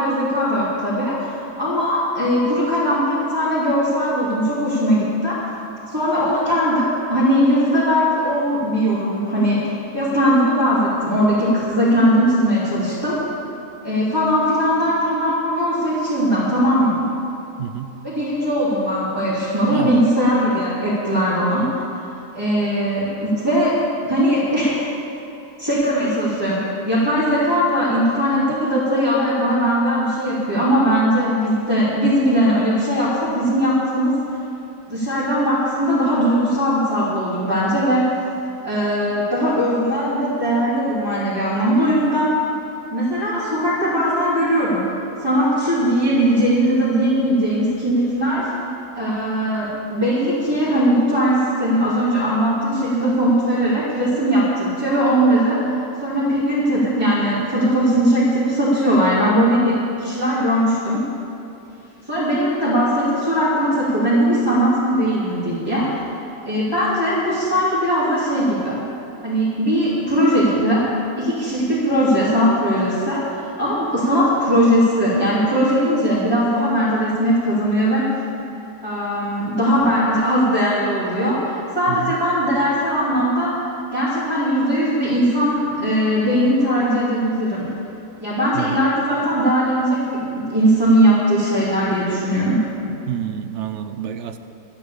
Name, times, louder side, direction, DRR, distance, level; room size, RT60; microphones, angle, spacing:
voice 1, 0.0-5.4 5.9-13.2 13.8-17.1 18.0-21.7 22.3-24.9 25.6-34.2 34.9-38.1 38.6-42.4 42.9-44.9 45.2-48.5 48.9-55.7 56.0-61.1 62.1-66.0 66.4-68.8 69.2-70.9 71.2-78.1 78.8-83.6 83.9-87.7 88.2-92.6, equal, 15° right, -10 dB, 2.8 m, -19 dB
voice 2, 17.6-17.9 19.7-20.0 81.9-82.2 88.5-88.8 92.9-94.4, right 9 dB, 60° right, 9 dB, 0.8 m, -28 dB
13.5 x 10.0 x 7.0 m, 2.8 s
omnidirectional pair, 1.7 m